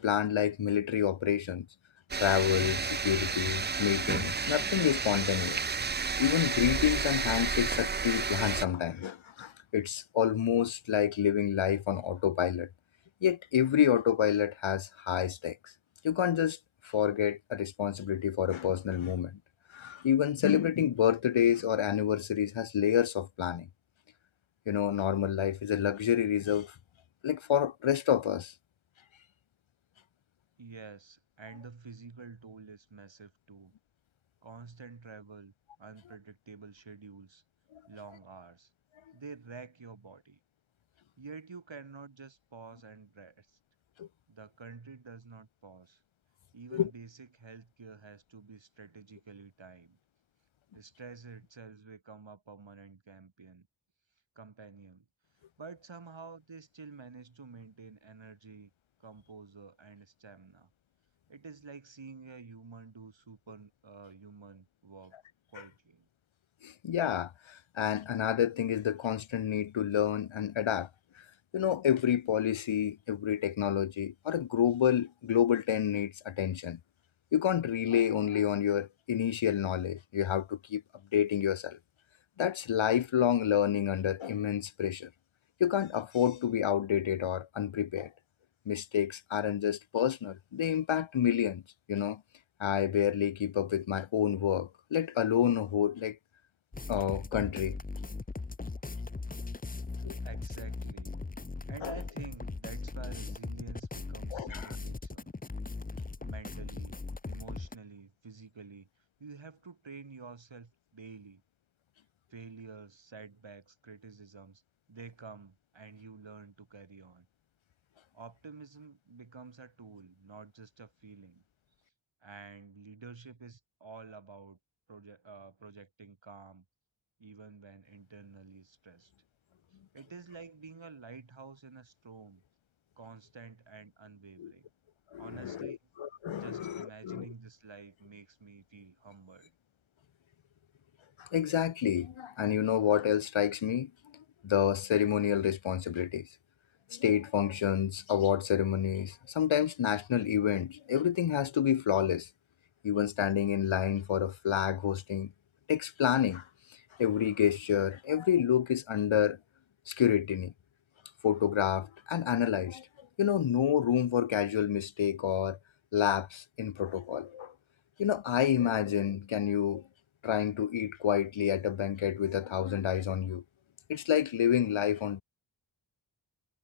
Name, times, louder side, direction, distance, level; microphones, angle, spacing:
voice 1, 0.0-1.7 2.2-5.7 6.2-12.7 13.2-15.7 16.0-16.6 16.8-19.4 19.7-23.7 24.7-26.7 27.2-28.5 37.7-37.8 44.0-44.1 46.7-46.9 66.6-70.9 71.5-76.8 77.3-80.8 81.1-81.8 82.4-85.1 85.6-88.1 88.7-91.6 91.9-92.2 92.6-96.2 96.9-97.8 100.0-100.2 101.8-101.9 104.3-104.7 134.4-134.5 135.1-137.3 141.2-143.9 144.4-146.3 146.9-152.3 152.8-155.3 155.7-156.5 157.0-159.4 159.9-160.5 161.2-162.9 163.2-165.6 165.9-167.5 168.0-169.8 170.2-173.4 173.9-175.2, left 9 dB, 80° left, 0.7 m, -28 dB
sound 1, 2.1-8.7, right 5 dB, 25° right, 0.4 m, -32 dB
voice 2, 30.6-33.7 34.4-35.5 35.8-37.4 37.9-38.7 39.1-40.4 41.2-43.6 44.3-46.0 46.5-50.0 50.7-53.7 54.4-55.1 55.6-58.7 59.0-60.7 61.3-65.2 65.5-66.1 100.2-101.1 101.7-105.3 106.2-107.0 107.2-108.9 109.2-111.4 112.3-114.6 114.9-117.3 118.1-121.4 122.2-124.6 124.9-126.7 127.2-129.1 129.9-132.4 133.0-134.7 135.2-135.8 136.3-139.5, right 4 dB, 75° right, 3.3 m, -49 dB
sound 2, 96.7-107.7, left 3 dB, 20° left, 0.6 m, -39 dB
wide cardioid pair, 70°, 46 cm